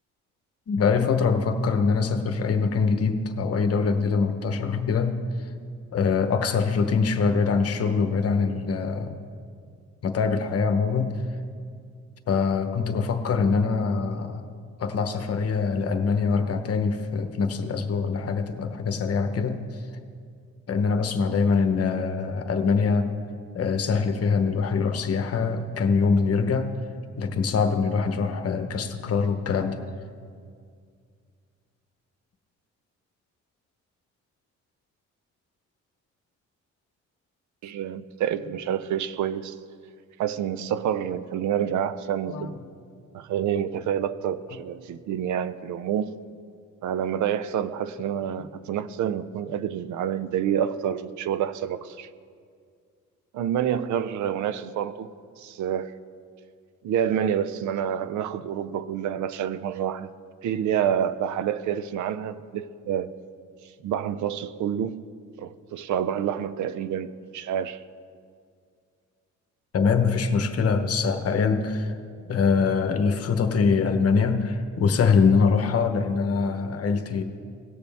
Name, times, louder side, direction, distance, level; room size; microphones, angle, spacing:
voice 1, 0.7-5.2 5.9-9.2 10.0-11.1 12.3-14.4 14.8-19.6 20.7-23.1 23.5-26.7 27.2-29.8 42.3-42.5 69.7-71.9 72.3-77.2, left 5 dB, 50° left, 1.0 m, -23 dB
voice 2, 37.6-39.6 40.2-42.5 43.1-46.1 46.8-52.1 53.3-55.1 55.4-55.9 56.8-60.1 60.4-63.1 63.8-65.1 65.4-67.8, right 9 dB, 70° right, 0.5 m, -28 dB
18.0 x 6.8 x 3.5 m
cardioid pair, 90°, 30 cm